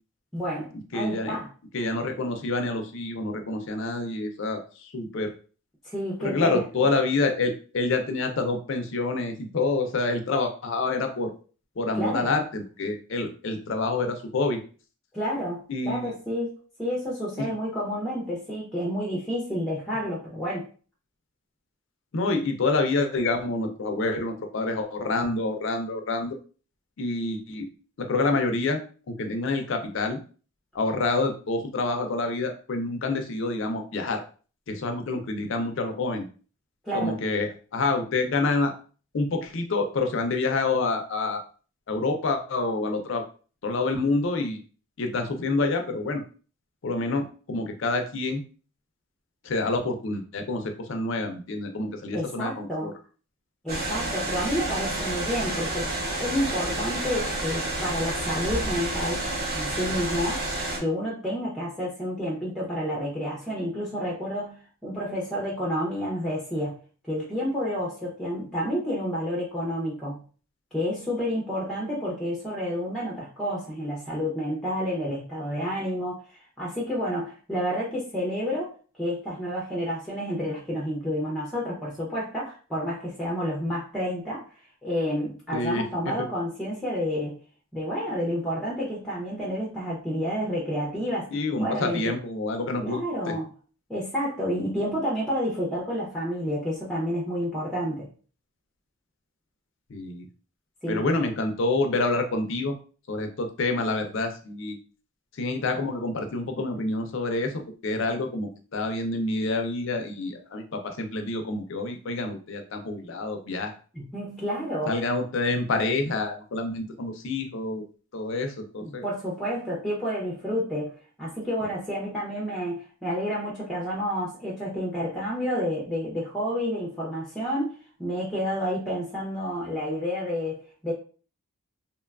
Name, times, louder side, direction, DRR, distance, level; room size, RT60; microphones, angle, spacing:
voice 1, 0.3-1.5 5.9-6.6 12.0-12.3 15.1-20.7 36.8-37.2 52.1-52.9 53.6-55.9 56.2-59.2 59.5-66.8 67.0-70.2 70.7-84.4 84.8-87.4 87.7-91.3 91.6-92.1 92.8-93.5 93.9-98.1 100.8-101.1 113.9-114.9 118.8-120.9 121.2-127.7 128.0-130.9, equal, ahead, -4 dB, 0.5 m, -30 dB
voice 2, 0.9-1.4 1.7-5.3 6.2-11.3 11.8-14.6 15.7-16.1 17.4-17.5 22.1-26.4 27.0-27.7 28.0-28.8 29.1-30.2 30.7-34.2 34.7-36.3 36.9-38.7 39.1-41.4 41.9-43.2 43.6-44.6 45.0-46.2 46.8-48.4 49.4-52.9 85.5-86.3 91.3-93.3 99.9-100.3 100.9-102.8 103.1-104.8 105.3-113.7 114.9-117.9 118.1-119.0, left 3 dB, 55° left, 5 dB, 0.4 m, -27 dB
sound 1, 53.7-60.8, right 1 dB, 45° right, 0.7 m, -30 dB
2.8 x 2.2 x 2.2 m, 0.38 s
head